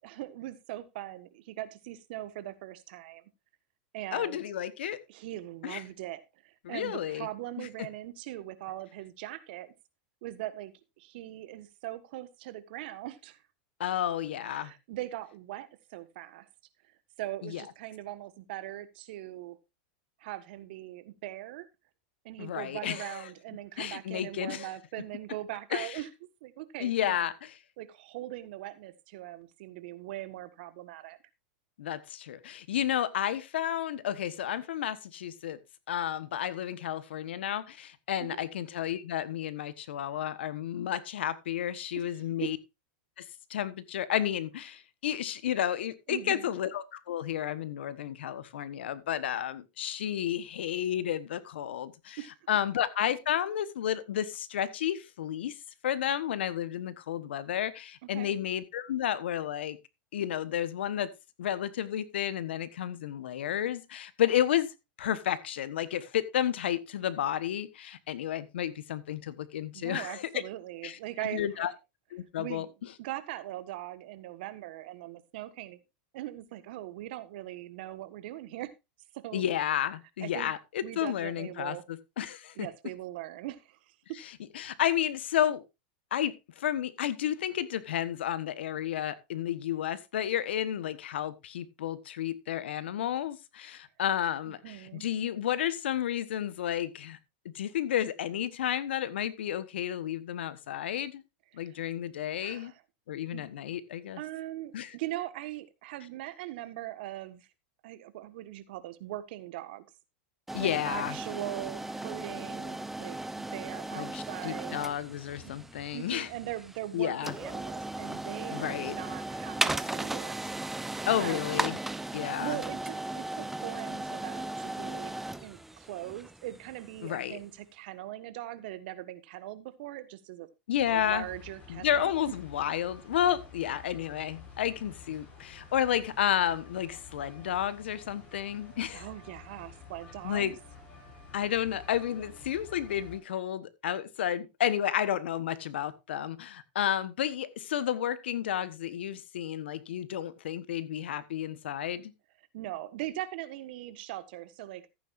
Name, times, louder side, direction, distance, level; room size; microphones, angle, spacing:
voice 1, 0.0-3.2 3.9-4.4 5.1-9.7 10.2-13.4 14.4-16.5 17.2-19.6 20.2-21.7 22.2-26.1 26.4-27.1 27.8-31.2 38.2-38.4 41.9-42.0 42.4-42.5 46.1-46.5 52.2-52.3 58.1-58.3 69.7-71.5 72.4-72.7 73.0-75.8 76.1-78.7 79.1-79.4 80.2-80.5 80.8-81.8 82.6-83.9 94.4-95.1 101.5-101.9 102.4-102.8 103.3-103.4 104.1-107.5 107.8-109.8 110.6-113.2 113.5-114.8 115.4-115.6 115.9-120.5 121.2-121.5 122.4-130.5 130.9-132.1 138.9-140.6 152.5-154.9, right 15 dB, 65° right, 1.5 m, -40 dB
voice 2, 4.1-5.0 5.6-5.8 6.6-7.3 7.6-7.7 13.8-14.7 17.4-17.6 22.4-23.2 23.8-24.7 25.7-26.0 26.8-27.5 31.8-35.6 35.9-42.6 43.2-52.2 52.5-55.6 55.8-59.8 60.1-61.1 61.4-64.7 65.0-70.3 70.8-71.7 72.1-72.7 79.3-82.7 84.5-85.6 86.1-97.2 97.4-101.2 101.5-102.7 103.1-104.2 104.7-104.9 110.5-111.2 113.9-116.3 116.9-117.3 118.5-118.9 121.1-121.8 122.1-122.6 127.0-127.4 130.7-131.3 131.7-139.1 140.2-140.5 141.3-152.1, left 10 dB, 85° left, 1.3 m, -31 dB
sound 1, 110.5-127.3, right 2 dB, 5° right, 0.7 m, -37 dB
sound 2, 130.8-143.2, left 5 dB, 30° left, 6.3 m, -50 dB
14.5 x 9.2 x 2.6 m
supercardioid pair, 135°, 6 cm